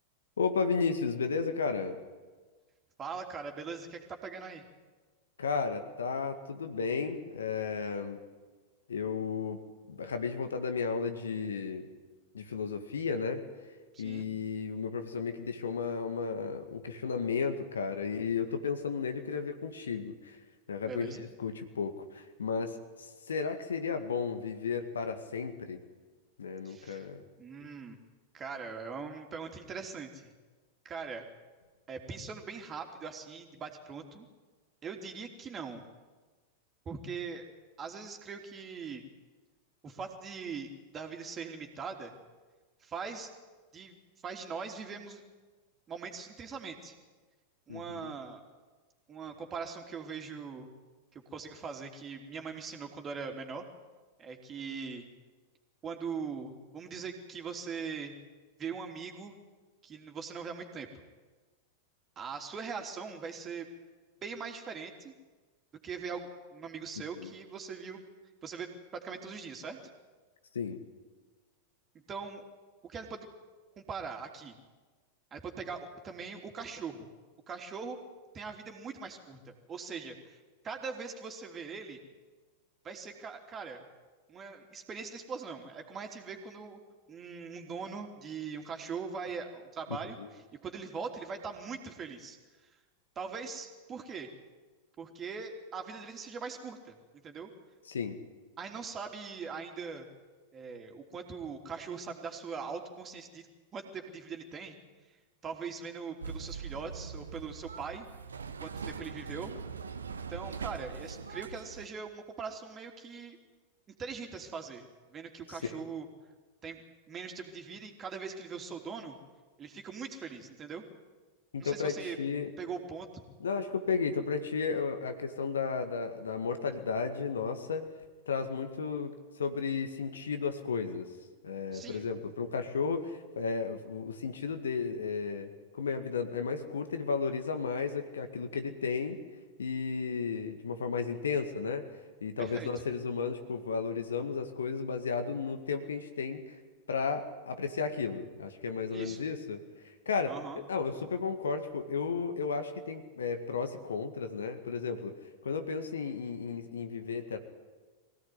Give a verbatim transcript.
Opa, Vinícius, beleza, cara? Fala, cara, beleza? O que é que tá pegando aí? Cara, tá tudo bem. É, eu acabei de voltar da minha aula de, de filosofia, né? Sim. E o meu professor meio que deixou uma, uma- um questionamento, cara, e eu tô pensando nele e eu queria ver contigo, né? Vai que a gente Beleza. discute um pouco. Mas será que seria bom viver para sempre? Né? Nunca. Hum, cara, é uma pergunta interessante. Cara, é, pensando bem rápido, assim, de bate-pronto, eu diria que não. Porque às vezes creio que o fato de da vida ser limitada faz de, faz de nós vivemos momentos intensamente. Uhum. Uma, uma comparação que eu vejo, que eu consigo fazer, que minha mãe me ensinou quando eu era menor, é que quando, vamos dizer que você vê um amigo que você não vê há muito tempo, a sua reação vai ser bem mais diferente do que ver algum- um amigo seu que você viu, você vê praticamente todos os dias, certo? Sim. Então, o que a gente pode comparar aqui? A gente pode pegar também o cachorro. O cachorro tem a vida muito mais curta. Ou seja, cada vez que você ver ele, vai ser, ca- cara, uma experiência de explosão. É como a gente vê quando um, um dono de um cachorro vai ao trabalho Uhum. e quando ele volta, ele vai estar muito feliz. Talvez, por quê? Porque a vida dele seja mais curta, entendeu? Sim. A gente não sabe ainda é, o quanto o cachorro sabe da sua autoconsciência de quanto tempo de vida ele tem. Talvez vendo pelos seus filhotes ou pelo seu pai, o quanto tempo ele viveu. Então, cara, eu creio que essa seja uma comparação meio que inteligente a se fazer. Vendo que o Sim. cachorro tem menos tempo de vida e cada vez que ele vê o seu dono, ele fica muito feliz, entendeu? Não sei Então, se pra você pegou ti. o ponto. Não, acho que eu peguei. Então, para ti, eu- a questão da, da, da mortalidade nossa traz muito sobre sentido às coisas. É, por Sim, exemplo, para um cachorro, é, o, o sentido dele, é, como é a vida é mais curta, ele valoriza mais aqu- aquilo que ele tem e de uma forma mais intensa, né? E talvez nós, perfeito. seres humanos, tipo, valorizamos as coisas baseado no tempo que a gente tem para apreciar aquilo. Acho que é mais ou menos Isso. isso. Cara, Aham. não, eu super concordo. Tipo, eu, eu acho que tem é, prós e contras, né? Por exemplo, quando eu penso em, em, em- em viver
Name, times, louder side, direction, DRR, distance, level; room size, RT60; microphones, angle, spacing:
voice 1, 0.4-2.0 5.4-8.2 8.9-9.6 9.9-11.9 12.3-13.4 14.0-20.4 20.7-21.1 21.4-25.8 26.4-27.2 47.7-48.1 67.2-67.3 70.5-70.8 90.2-90.3 97.9-98.2 121.5-122.5 123.4-127.9 128.3-131.1 131.4-139.2 139.6-141.9 142.2-146.6 146.9-149.6 149.8-150.3 150.7-155.1 155.4-157.4, left 5 dB, 70° left, 8 dB, 2.0 m, -33 dB
voice 2, 3.0-4.7 13.9-14.3 20.8-21.2 26.6-27.1 27.4-28.0 28.3-30.3 30.8-31.3 31.9-34.3 34.8-35.8 36.9-37.5 37.8-39.0 39.8-42.1 42.8-43.3 43.7-44.0 44.2-45.2 45.9-47.0 47.7-48.4 49.1-50.7 51.1-53.6 54.2-55.1 55.8-58.1 58.6-59.3 59.8-60.9 62.2-63.7 64.2-65.1 65.8-68.0 68.4-69.8 72.1-72.4 72.8-73.3 73.8-74.6 75.3-77.1 77.5-78.0 78.3-82.0 82.8-83.8 84.3-86.8 87.1-92.8 93.2-94.3 95.0-97.5 98.6-100.1 100.5-103.5 103.7-104.8 105.0-108.1 108.6-109.5 110.3-113.4 114.0-116.1 116.6-116.8 117.1-119.2 119.6-120.8 121.6-122.2 122.6-123.2 131.7-132.1 142.4-142.7 148.9-149.2 150.3-150.6, right 5 dB, 25° right, 3 dB, 3.4 m, -41 dB
sound 1, 106.2-111.9, right 5 dB, 70° right, 1.2 m, -42 dB
23.5 x 17.0 x 9.6 m, 1.3 s
figure-of-eight pair, 90°, 0 cm